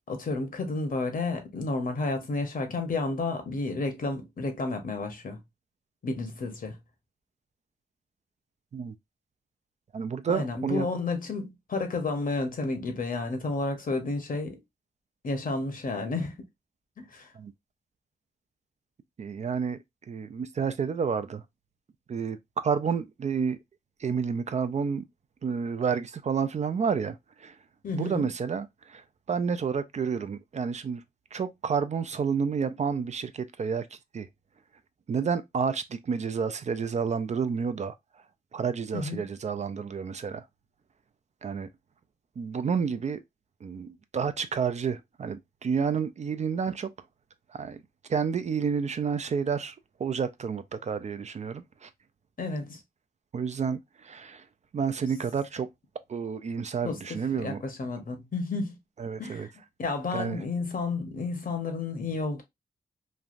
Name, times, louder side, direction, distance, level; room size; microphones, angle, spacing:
voice 1, 0.1-5.4 6.0-6.8 10.3-14.6 15.2-16.3 17.0-17.3 27.8-28.3 38.9-39.2 52.4-52.8 56.8-57.0 57.3-58.8 59.2-59.5 59.8-62.4, left 3 dB, 60° left, 0.9 m, -31 dB
voice 2, 9.9-10.9 17.3-17.5 19.2-19.8 20.1-21.4 22.1-23.6 24.0-25.0 25.4-27.6 27.9-31.0 31.3-34.3 35.1-37.9 38.5-40.4 41.4-41.7 42.4-43.2 43.6-46.9 47.5-47.8 48.1-49.7 50.0-51.9 53.3-54.5 54.7-55.7 56.1-57.6 59.0-59.5 60.1-60.4, right 6 dB, 45° right, 0.4 m, -30 dB
3.1 x 2.4 x 2.5 m
cardioid pair, 80°, 16 cm